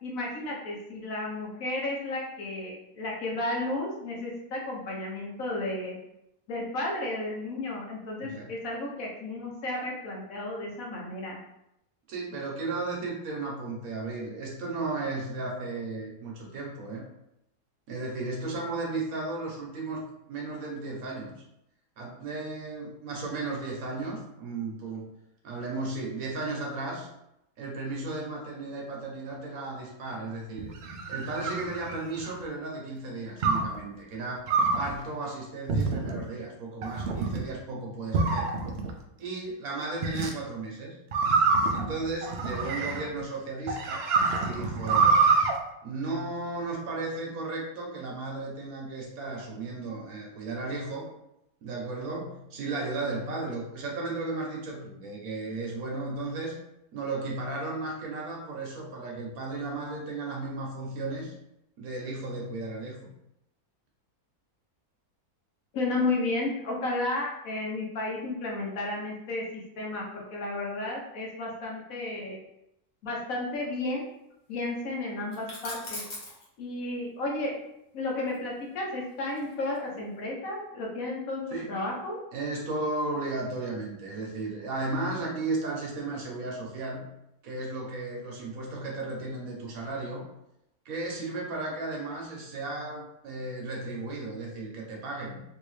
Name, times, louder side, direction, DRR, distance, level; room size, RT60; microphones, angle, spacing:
voice 1, 0.0-6.0 6.5-11.4 65.7-72.4 73.0-74.0 74.5-76.1 76.6-77.5 77.9-82.2, left 2 dB, 65° left, -2 dB, 1.2 m, -33 dB
voice 2, 12.1-17.1 17.9-21.3 22.0-25.1 25.4-27.1 27.6-30.7 31.1-34.5 34.8-38.5 39.2-41.0 41.7-44.1 44.4-45.2 45.8-51.1 51.6-56.5 56.9-61.3 61.8-63.1 81.5-81.8 82.3-87.0 87.4-90.2 90.8-95.4, right 3 dB, 65° right, -2 dB, 1.2 m, -35 dB
sound 1, 30.6-32.4 33.4-33.8 34.5-34.9 35.7-36.2 36.8-37.4 38.1-38.9 40.0-40.3 41.1-43.2 43.7-45.5, right 4 dB, 85° right, 0.5 m, -26 dB
sound 2, 75.3-76.4 78.3-79.9, left 2 dB, 85° left, 1.8 m, -41 dB
3.3 x 2.7 x 3.1 m, 0.84 s
omnidirectional pair, 1.6 m